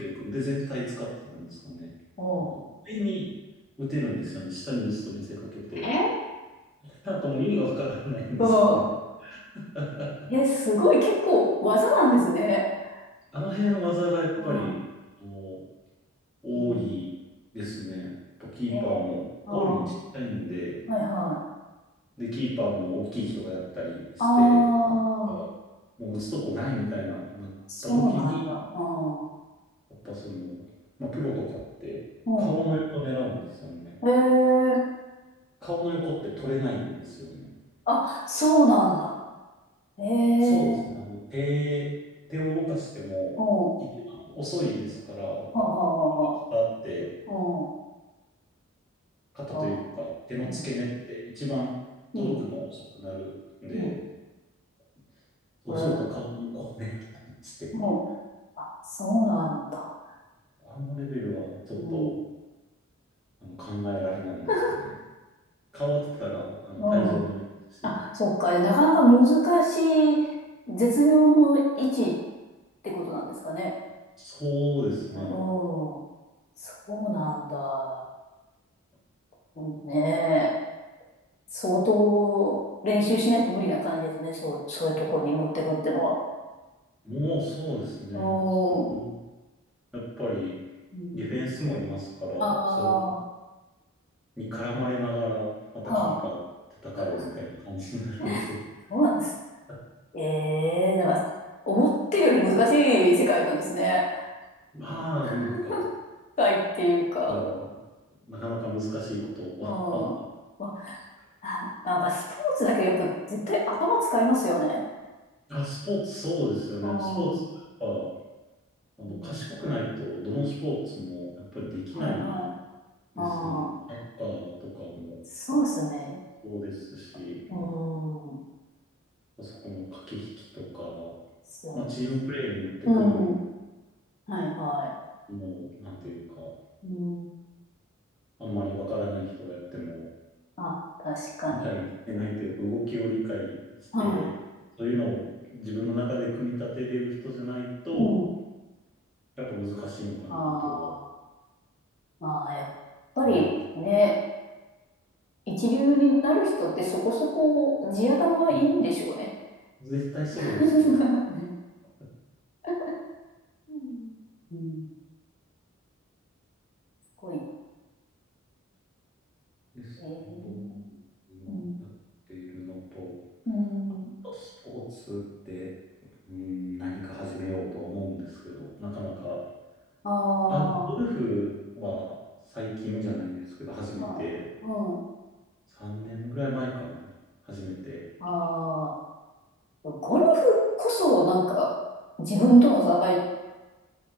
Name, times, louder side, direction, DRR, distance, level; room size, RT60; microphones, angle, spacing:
voice 1, 0.0-1.9 2.4-3.3 3.8-5.9 7.0-8.4 9.2-10.1 13.3-14.8 15.2-15.6 16.4-17.1 17.5-18.1 18.4-20.8 22.2-24.6 25.3-25.5 26.0-27.5 27.8-28.4 30.0-30.6 31.0-32.0 32.4-34.0 35.6-37.5 40.4-41.9 42.3-43.4 43.8-43.9 44.2-45.5 46.5-47.1 49.3-51.7 52.2-52.7 52.9-54.0 55.6-57.0 57.3-57.7 60.6-62.2 63.4-64.9 65.7-67.3 67.7-68.0 74.2-75.4 87.0-88.4 88.9-89.2 89.9-90.6 91.1-92.5 92.8-92.9 94.4-96.3 96.8-98.6 99.7-99.8 104.7-105.8 107.3-107.7 108.3-110.3 115.5-117.4 117.8-118.1 119.0-122.5 123.1-125.2 126.4-127.4 129.4-131.1 131.7-133.3 135.3-136.5 138.4-140.0 141.5-144.3 144.8-145.2 145.5-148.1 149.4-150.9 153.3-153.6 158.5-158.6 159.8-160.6 169.7-169.9 170.2-170.8 171.3-171.9 172.3-173.1 174.3-175.7 176.3-179.4 180.5-182.2 182.5-184.5 185.8-187.1 187.4-188.0, equal, ahead, -10 dB, 0.7 m, -32 dB
voice 2, 2.2-2.5 5.8-6.1 8.4-8.8 10.3-13.0 14.4-14.7 16.6-16.8 18.7-19.0 19.5-19.8 20.9-21.4 24.2-25.4 27.7-29.3 32.3-32.5 34.0-34.8 37.9-39.1 40.0-40.8 43.4-43.7 45.5-46.3 47.3-47.7 49.5-49.8 50.4-50.7 52.1-52.3 53.7-53.9 55.7-56.0 57.7-58.0 58.6-58.7 59.0-59.9 61.8-62.2 64.5-64.7 66.8-67.2 67.8-70.2 70.7-72.1 72.8-73.7 75.1-76.0 76.6-78.0 79.6-80.5 81.5-82.6 82.8-86.2 88.1-88.9 90.9-91.3 92.4-93.2 95.8-96.1 98.2-98.4 98.9-99.3 100.1-101.2 101.7-104.3 105.2-105.8 106.4-107.3 109.6-110.1 110.6-111.0 111.4-114.8 116.8-117.4 119.1-119.4 122.0-122.5 123.2-123.7 125.4-126.2 127.5-128.4 131.6-131.9 132.9-133.4 134.3-134.9 136.8-137.2 140.6-140.7 141.0-141.7 143.9-144.3 147.9-148.2 150.3-151.0 152.2-152.6 153.2-154.1 155.5-159.3 160.4-161.5 162.6-162.7 163.7-164.1 164.5-164.9 167.2-167.4 170.0-170.8 171.5-171.8 173.5-174.1 180.0-180.8 184.0-184.2 184.6-185.0 188.2-188.9 189.8-191.7 192.3-193.1, equal, 35° left, -4 dB, 0.5 m, -24 dB
2.6 x 2.1 x 2.2 m, 1.1 s
head